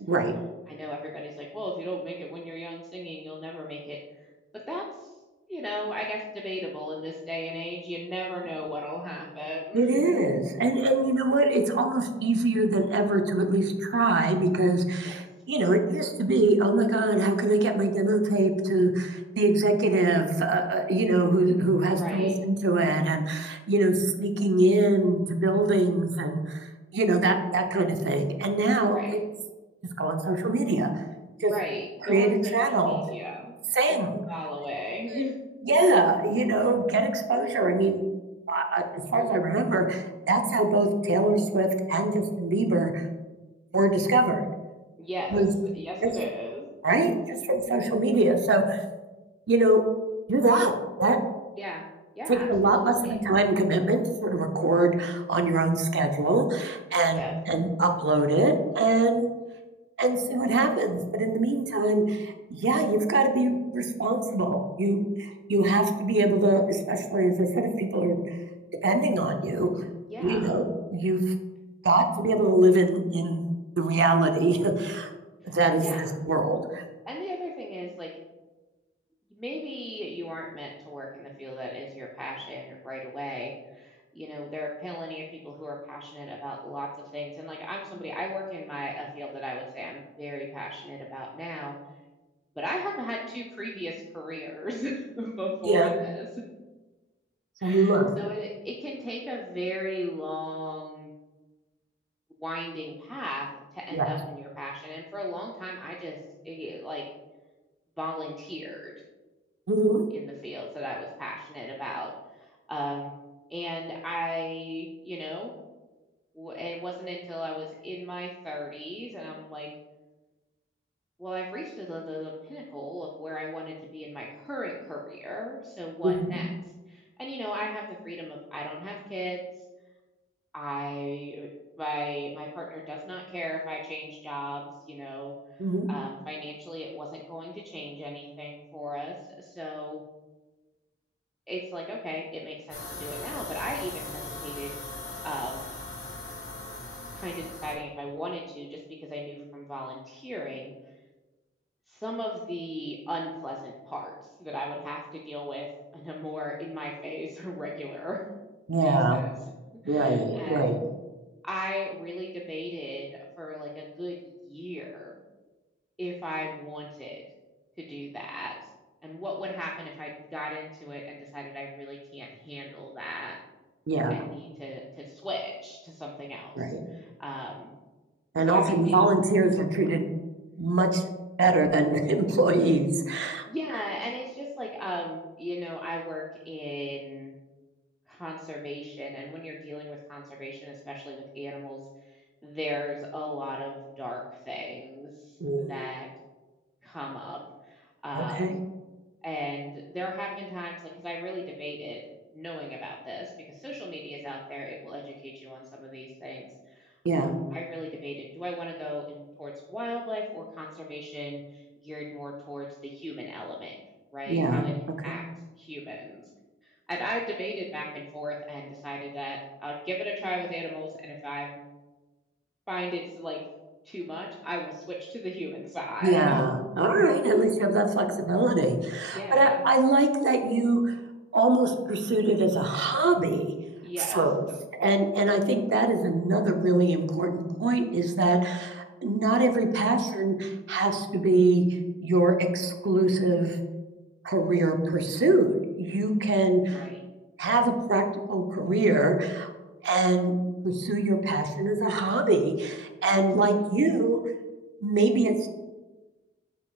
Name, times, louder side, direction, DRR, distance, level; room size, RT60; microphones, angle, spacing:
voice 1, 0.7-5.1 5.5-10.1 15.0-15.1 22.0-22.4 28.8-29.2 31.4-33.6 33.9-34.0 34.3-35.3 45.0-45.4 45.7-46.7 47.0-47.4 51.6-51.9 52.2-53.2 57.1-57.4 70.1-70.6 75.4-76.1 77.1-78.1 79.3-91.8 92.6-96.4 97.6-101.1 102.4-103.5 103.7-106.2 106.4-107.0 108.0-109.0 110.1-113.1 113.5-115.5 116.3-119.7 121.2-126.5 126.9-129.5 130.5-131.5 131.8-140.0 141.5-145.7 147.1-150.9 151.9-155.7 155.9-158.2 158.8-159.4 159.8-160.8 161.4-165.2 166.0-167.2 167.8-168.6 169.0-173.4 174.1-177.7 178.5-179.0 182.6-182.7 183.2-187.4 188.1-191.8 192.1-195.4 195.7-196.1 196.8-198.6 199.2-202.0 202.3-213.8 214.1-215.3 215.6-216.2 216.6-221.6 222.7-223.4 223.8-226.4 226.8-227.0 227.3-227.4 229.1-229.6 233.8-234.2 246.6-247.0 253.1-253.2 253.5-253.9, equal, ahead, -4 dB, 0.5 m, -37 dB
voice 2, 9.7-29.2 30.0-30.9 31.4-31.5 32.0-33.0 33.7-34.1 35.1-35.2 35.6-38.0 38.5-43.1 43.7-44.5 45.3-45.5 46.0-46.1 46.8-48.8 49.5-49.8 50.3-50.7 51.0-51.2 52.3-57.2 57.5-59.3 60.0-68.4 68.8-69.7 70.2-70.6 70.9-71.2 71.8-73.4 73.8-75.1 75.4-76.8 95.7-95.9 97.6-98.2 103.9-104.1 109.7-110.0 126.0-126.4 135.6-135.9 158.7-159.2 159.8-160.8 173.9-174.2 176.6-176.8 178.3-180.1 180.6-181.0 181.4-183.4 195.4-195.8 198.1-198.5 207.0-207.3 214.3-214.6 215.1-215.2 226.0-230.9 231.3-233.5 234.0-234.4 234.8-241.6 242.0-243.6 244.2-246.8 247.4-249.5 249.8-250.3 250.6-254.2 254.8-255.5, right 2 dB, 65° right, 6 dB, 0.6 m, -24 dB
sound 1, 142.7-147.7, left 2 dB, 40° left, 1.5 m, -39 dB
8.2 x 5.2 x 2.3 m, 1.2 s
head